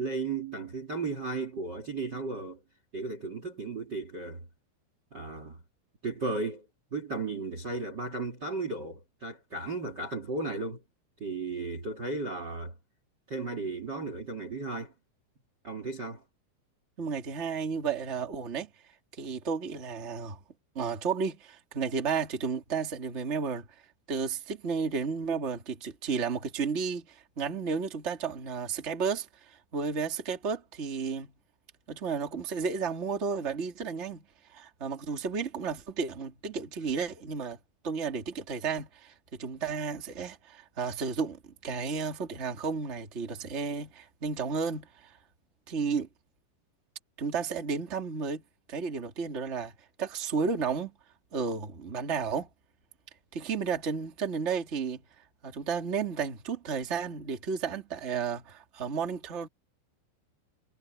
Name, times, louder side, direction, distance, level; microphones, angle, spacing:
voice 1, 0.0-2.6 2.9-4.4 5.1-5.6 6.0-10.8 11.2-12.7 13.3-14.9 15.6-16.2, right 3 dB, 65° right, 1.0 m, -35 dB
voice 2, 17.0-18.7 19.2-20.4 20.7-23.7 24.1-31.3 31.9-34.2 34.5-37.6 37.8-45.1 45.7-46.1 47.2-48.4 48.7-49.7 50.0-50.9 51.3-52.5 53.3-55.0 55.4-59.5, right 5 dB, 30° right, 1.3 m, -32 dB
omnidirectional pair, 5.8 m